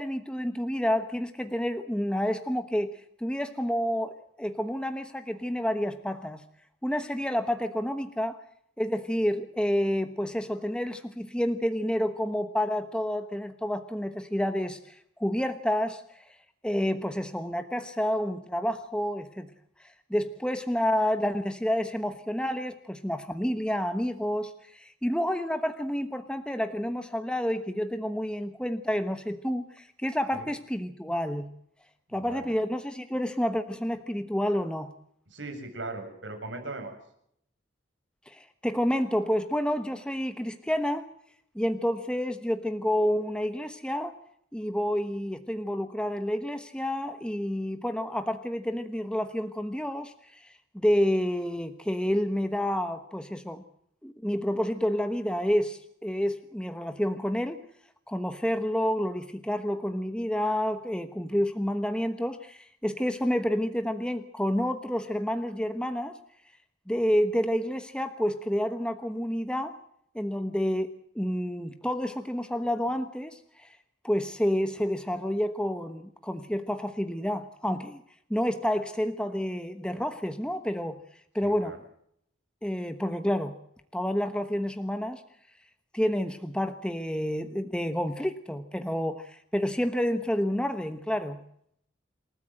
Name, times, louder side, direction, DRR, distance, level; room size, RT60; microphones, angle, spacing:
voice 1, 0.0-2.9 3.2-6.4 6.8-8.4 8.8-16.3 16.6-19.5 19.8-31.5 32.1-34.9 38.3-41.1 41.5-44.2 44.5-53.6 54.0-57.6 58.1-66.2 66.9-69.8 70.1-73.7 74.0-78.0 78.3-81.0 81.3-81.8 82.6-83.6 83.9-85.2 85.9-91.4, equal, 5° left, 8 dB, 1.1 m, -29 dB
voice 2, 32.1-32.5 35.3-37.0 81.4-81.8, right 2 dB, 75° right, 5 dB, 7.1 m, -39 dB
27.5 x 14.0 x 7.7 m, 0.69 s
head